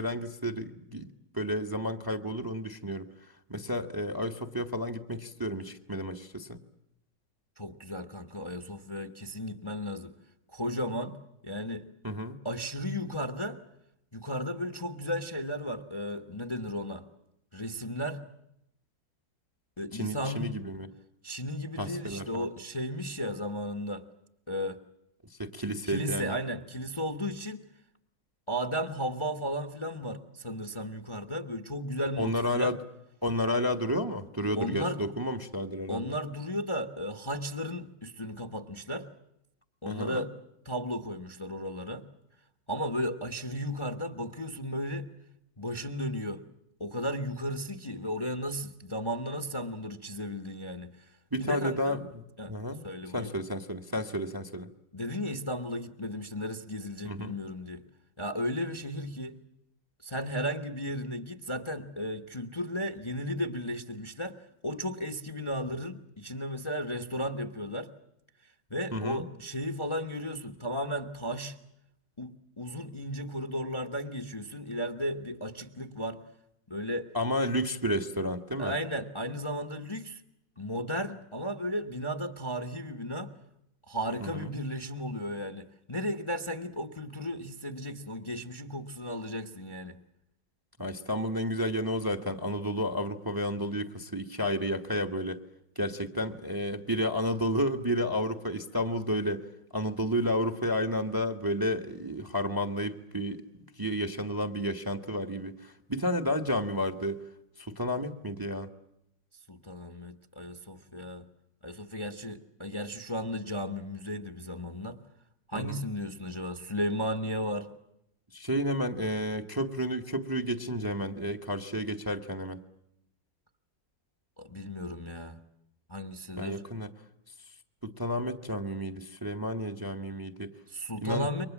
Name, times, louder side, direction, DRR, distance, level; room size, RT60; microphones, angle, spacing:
voice 1, 0.0-3.1 3.5-6.6 12.0-12.4 19.9-20.9 21.8-22.5 25.4-26.4 32.2-32.8 33.2-36.1 39.9-40.2 51.3-52.8 53.1-54.7 57.0-57.3 68.9-69.2 77.1-78.7 84.2-84.5 90.8-95.4 95.7-99.5 99.7-103.4 103.8-107.2 107.6-108.7 115.5-115.8 118.3-122.6 126.4-126.9 127.8-130.6 131.0-131.5, equal, 15° right, 9 dB, 1.2 m, -31 dB
voice 2, 7.6-10.1 10.5-11.2 11.4-11.9 12.4-13.6 14.1-17.0 17.5-18.2 19.8-20.6 21.2-24.1 24.5-24.8 25.9-27.6 28.5-32.7 34.5-35.0 35.9-39.1 39.8-40.3 40.6-42.1 42.7-45.1 45.6-46.4 46.8-50.9 51.4-52.0 52.4-52.5 52.8-53.3 54.9-57.8 58.2-59.3 60.0-67.9 68.7-71.6 72.2-76.2 76.7-77.1 78.6-80.2 80.6-83.3 83.9-90.0 109.5-111.2 111.6-115.0 115.5-117.7 124.4-125.4 125.9-126.6 130.7-131.5, equal, 20° left, 8 dB, 1.1 m, -34 dB
29.0 x 24.0 x 7.3 m, 0.81 s
omnidirectional pair, 2.0 m